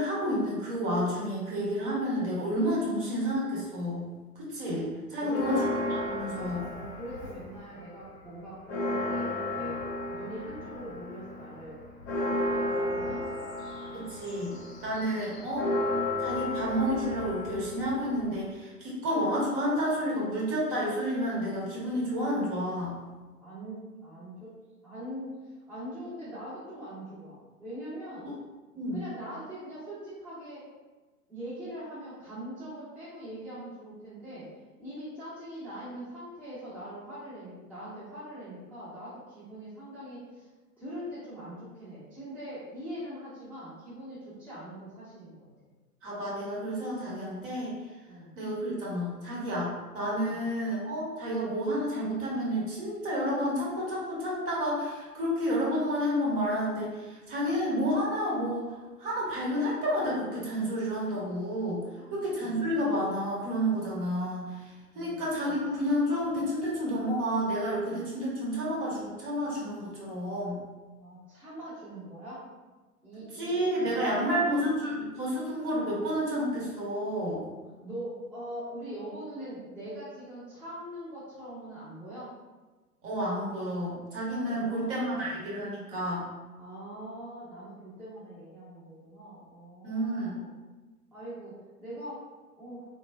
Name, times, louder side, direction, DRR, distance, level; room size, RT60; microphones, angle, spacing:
voice 1, 0.0-4.1 4.4-5.7 6.1-6.7 13.9-15.6 16.2-23.0 28.2-28.3 28.8-29.0 46.0-47.7 48.4-61.9 62.1-70.6 73.3-77.4 83.0-86.3 89.8-90.4, equal, 35° right, -5 dB, 0.9 m, -30 dB
voice 2, 5.2-5.6 6.7-9.8 10.1-11.8 12.3-13.3 15.0-15.6 23.4-24.5 24.8-28.3 28.9-30.7 31.3-34.5 34.8-40.5 40.8-45.5 48.1-48.3 50.2-50.4 61.9-62.7 64.9-65.2 71.0-72.5 73.0-73.5 73.8-74.7 77.4-82.3 84.5-85.4 86.6-90.5 91.1-92.2 92.6-92.9, right 1 dB, 5° right, -13 dB, 0.7 m, -42 dB
Church bell, 5.3-7.6 8.0-8.1 8.4-18.5, left 1 dB, 45° left, 0.7 m, -33 dB
3.3 x 2.3 x 2.2 m, 1.2 s
figure-of-eight pair, 115°, 46 cm